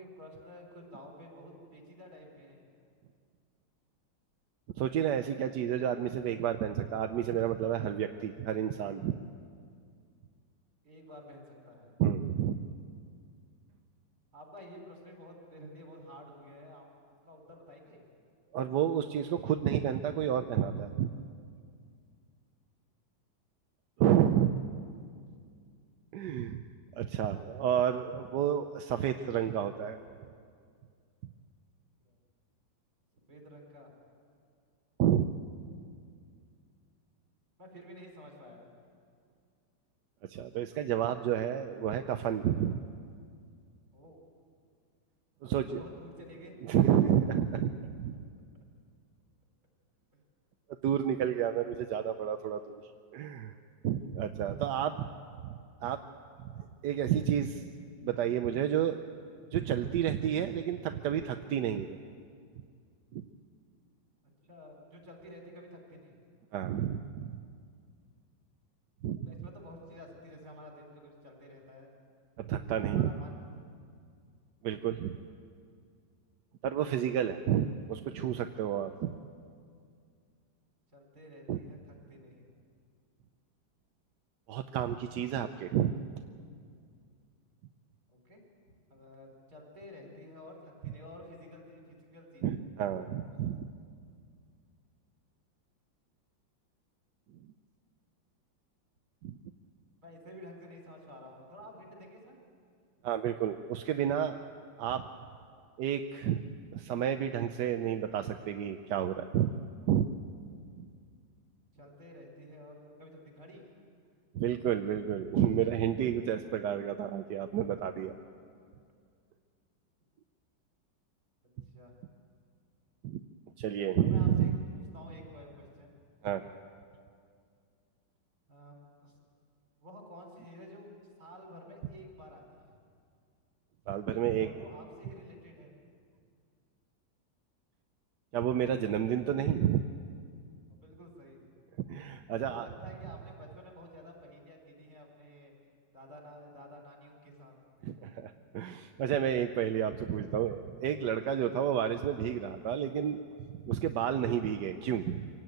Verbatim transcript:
प्रश्न कुछ दाव पे बहुत पेचीदा टाइप के। सोचिए ना ऐसी क्या चीज है जो आदमी सिर्फ एक बार पहन सकता है। आदमी से मेरा मतलब है हर व्यक्ति, हर इंसान एक बार पहन सकता है। आपका ये प्रश्न बहुत मेरे लिए बहुत हार्ड हो गया है, आप इसका उत्तर बताइए। और वो उस चीज को खुद नहीं पहनता, कोई और पहनाता है। अच्छा, और वो सफेद रंग का होता है। सफेद रंग का मैं फिर भी नहीं समझ पाया। अच्छा, तो इसका जवाब जो है वो है कफन। तो सोचिए दूर निकल गया मैं, मुझे ज्यादा पड़ा थोड़ा दूर। अच्छा, तो आप आप एक ऐसी चीज बताइए मुझे जो जो चलती रहती है लेकिन थक कभी थकती नहीं है। अच्छा, जो चलती रहती कभी थकती नहीं। हाँ, तो इसमें तो बहुत चीज आ सकती है, जैसे हमारा दिन तो कुछ चलते रहता है और थकता नहीं। बिल्कुल, पर वो फिजिकल है, उसको छू सकते हो आप। चलते रहती है थकती नहीं, बहुत काम की चीज है आपके। चलते रहती है और थकती नहीं और फिजिकल फिजिकल चीज। हाँ, मैं इसे भी ढंग से नहीं समझ पा रहा हूँ, थोड़ा आप हिंट देंगे सर? हाँ बिल्कुल, उसके बिना आप एक समय भी ढंग से नहीं बता सकते कि क्या हो रहा है। चलते रहती है और कभी थकती। घड़ी। बिल्कुल बिल्कुल, मेरा हिंट ही कुछ इस प्रकार का था कि आपने बता दिया। चलिए मैं आपसे पूछता हूँ एक क्वेश्चन। हाँ, वह कौन सी चीज है जो साल भर में एक बार आती है? साल भर में एक, आपसे रिलेटेड है। क्या वो मेरा जन्मदिन तो नहीं? बिल्कुल सही। अच्छा, लगता है कि आपने बचपन में बहुत ज्यादा पहेलियां खेली हैं अपने दादा ना दादा नानियों के साथ। अच्छा, मैं एक पहेली आपसे पूछता हूँ। एक लड़का जो था वो बारिश में भीग रहा था लेकिन उसके बाल नहीं भीगे, क्यों?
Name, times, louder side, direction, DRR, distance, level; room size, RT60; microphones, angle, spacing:
voice 1, 0.0-2.7 10.8-11.9 14.3-16.9 17.3-18.0 32.0-32.2 33.3-33.9 37.6-38.7 43.9-44.2 45.4-46.8 50.1-50.2 52.8-52.9 64.4-66.2 69.2-71.9 72.9-73.3 80.9-82.5 88.1-88.4 88.7-92.6 100.0-102.4 111.7-113.7 121.7-121.9 124.0-125.9 128.5-129.1 129.8-130.9 131.2-132.7 134.4-135.7 140.8-141.4 142.4-145.5 145.9-147.6, equal, 50° right, 1 dB, 5.2 m, -51 dB
voice 2, 4.8-9.1 12.0-12.7 18.5-21.1 24.0-24.6 26.1-26.6 27.0-30.0 35.0-35.3 40.3-42.8 45.4-45.8 46.6-48.1 50.8-52.8 53.1-53.5 53.8-55.1 55.4-56.0 56.6-57.6 58.0-59.0 59.5-62.0 63.1-63.3 66.5-67.4 69.0-69.2 72.4-73.1 74.6-75.2 76.6-79.2 81.5-81.6 84.5-86.0 92.4-93.7 99.2-99.3 103.0-104.4 104.8-105.0 105.8-106.4 106.7-109.5 109.9-110.1 110.8-110.9 114.3-118.1 123.0-123.2 123.6-124.6 126.2-126.4 133.9-134.5 138.3-139.8 141.9-142.7 147.8-153.2 153.5-155.3, right 10 dB, 65° right, 7 dB, 1.2 m, -30 dB
25.0 x 17.0 x 9.3 m, 2.2 s
omnidirectional pair, 2.1 m